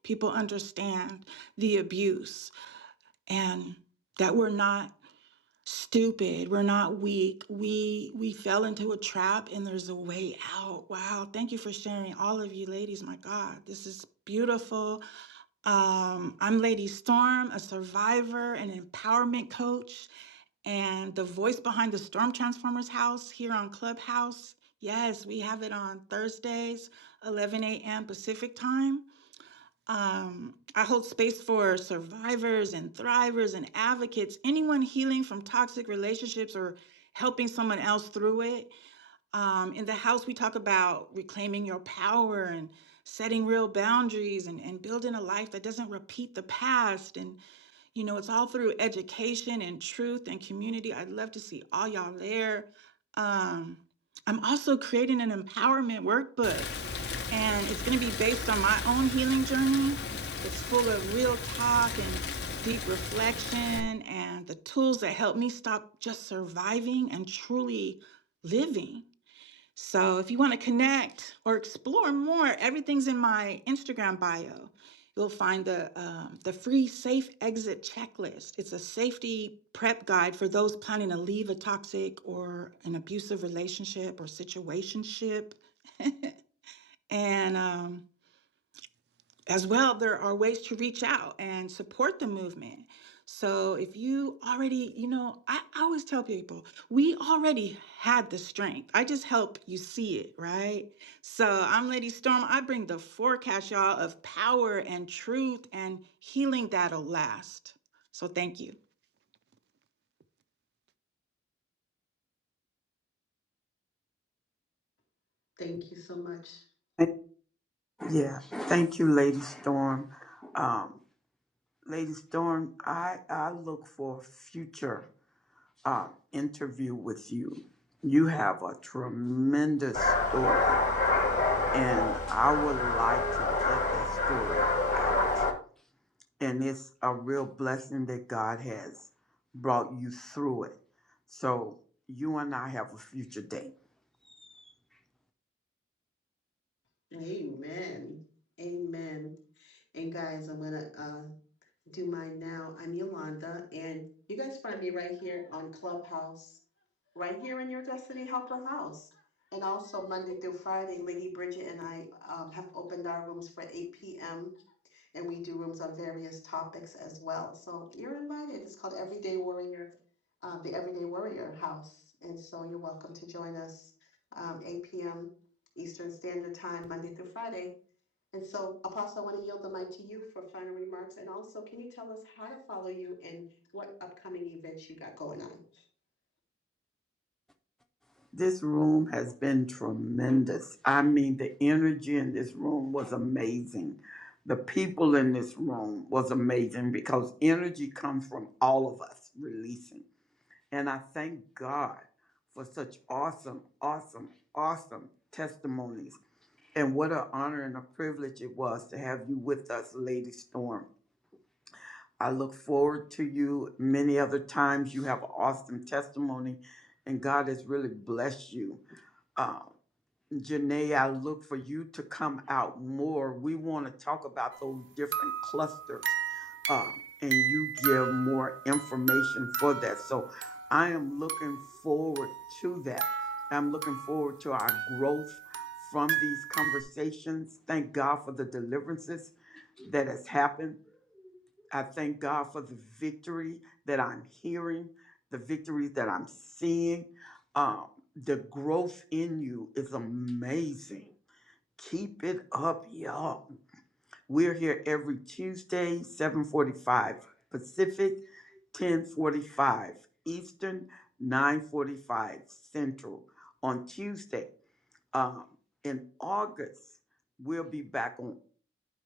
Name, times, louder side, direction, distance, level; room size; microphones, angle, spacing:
voice 1, 0.0-2.9 3.3-3.8 4.2-4.9 5.7-24.5 24.8-29.0 29.4-36.7 37.1-42.7 43.1-47.6 48.0-52.6 53.2-53.8 54.3-60.0 60.4-62.2 62.6-67.9 68.4-69.0 69.4-85.4 86.0-86.3 86.7-86.8 87.1-88.0 89.5-107.6 108.1-108.8, right 5 dB, 60° right, 0.4 m, -30 dB
Rain, 56.4-63.8, left 4 dB, 60° left, 0.7 m, -36 dB
voice 2, 115.6-116.6 147.1-148.2 148.6-149.3 149.6-151.3 151.9-154.0 154.3-156.6 157.1-159.1 159.5-164.5 164.9-169.9 170.4-173.9 174.3-175.3 175.8-177.7 178.3-183.4 183.7-183.9 184.2-185.8, left 2 dB, 80° left, 2.3 m, -39 dB
voice 3, 118.0-120.9 121.9-125.0 125.8-127.6 128.0-130.7 131.7-134.6 134.9-135.5 136.4-138.9 139.5-140.7 141.3-141.7 142.1-143.7 144.3-144.6 188.3-199.1 199.4-200.0 200.7-202.0 202.6-204.3 204.5-205.1 205.3-206.1 206.7-210.8 211.7-219.0 219.4-219.6 220.3-226.0 226.3-231.6 231.8-233.0 233.5-235.6 235.9-239.2 239.5-240.8 241.7-243.6 243.9-244.9 245.3-246.3 246.6-247.9 248.2-251.1 251.8-253.6 254.3-258.4 258.7-259.9 260.3-262.4 262.7-264.4 265.1-265.4 265.8-266.7 267.4-268.4, equal, 5° left, 0.4 m, -32 dB
sound 1, 129.9-135.5, left 3 dB, 40° left, 1.3 m, -27 dB
sound 2, 224.5-224.7 225.1-230.9 231.3-231.7 232.2-234.3 234.6-236.8, right 8 dB, 85° right, 0.7 m, -33 dB
11.0 x 5.1 x 3.3 m
head